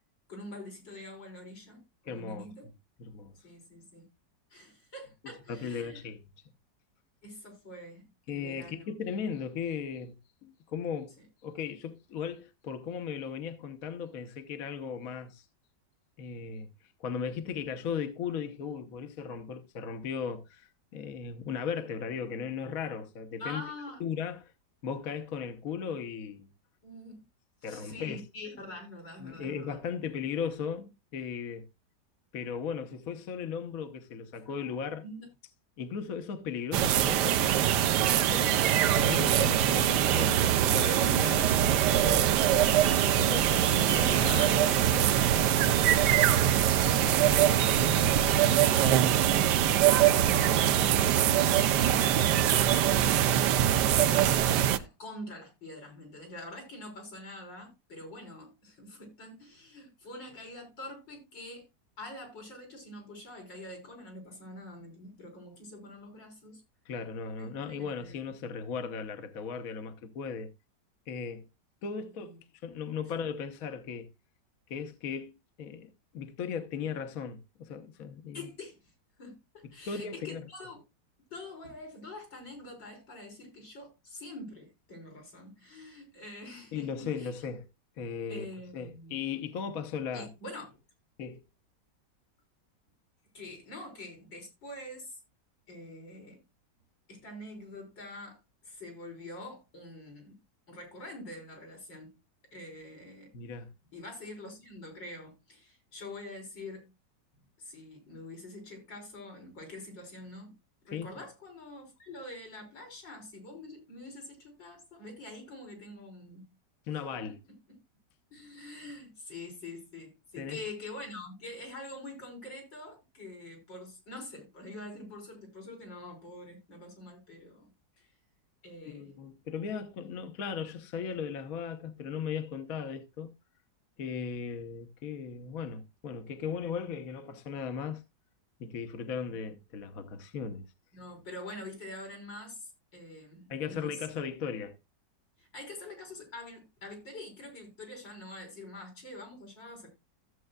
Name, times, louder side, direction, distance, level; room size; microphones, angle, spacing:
voice 1, 0.3-2.7 3.4-4.1 4.5-6.0 7.2-8.8 23.4-24.0 26.8-27.2 27.6-29.8 35.0-35.3 43.5-43.9 45.6-47.9 48.9-49.7 50.6-52.2 52.5-53.2 53.4-61.7 62.0-66.6 67.4-68.3 72.0-72.4 73.1-73.2 78.3-78.9 79.2-80.8 81.3-87.4 88.3-89.2 90.1-90.7 93.3-95.2 95.7-96.4 97.1-100.4 100.7-102.1 102.5-103.3 103.9-106.9 107.6-110.6 110.8-116.4 117.7-117.8 118.3-127.7 128.6-129.1 140.9-144.1 145.4-149.9, left 1 dB, 85° left, 4.7 m, -45 dB
voice 2, 2.1-2.5 3.0-3.3 5.5-6.2 8.3-10.2 10.4-11.1 11.4-15.4 16.2-16.7 17.0-23.6 24.0-24.5 24.8-26.5 27.6-28.2 29.2-31.7 32.3-35.0 35.8-37.6 38.3-38.6 38.9-42.3 42.9-45.1 45.7-45.9 66.9-70.5 71.1-71.4 71.8-72.4 72.6-74.1 74.7-78.4 79.9-80.4 86.7-87.6 88.0-88.5 88.7-90.3 91.2-91.4 103.3-103.7 110.9-111.1 116.9-117.4 120.4-120.6 128.8-133.3 134.0-138.0 138.6-140.6 143.5-144.8, left 6 dB, 60° left, 1.2 m, -37 dB
sound 1, 36.7-54.8, right 11 dB, 75° right, 1.2 m, -23 dB
14.5 x 7.7 x 2.2 m
omnidirectional pair, 1.9 m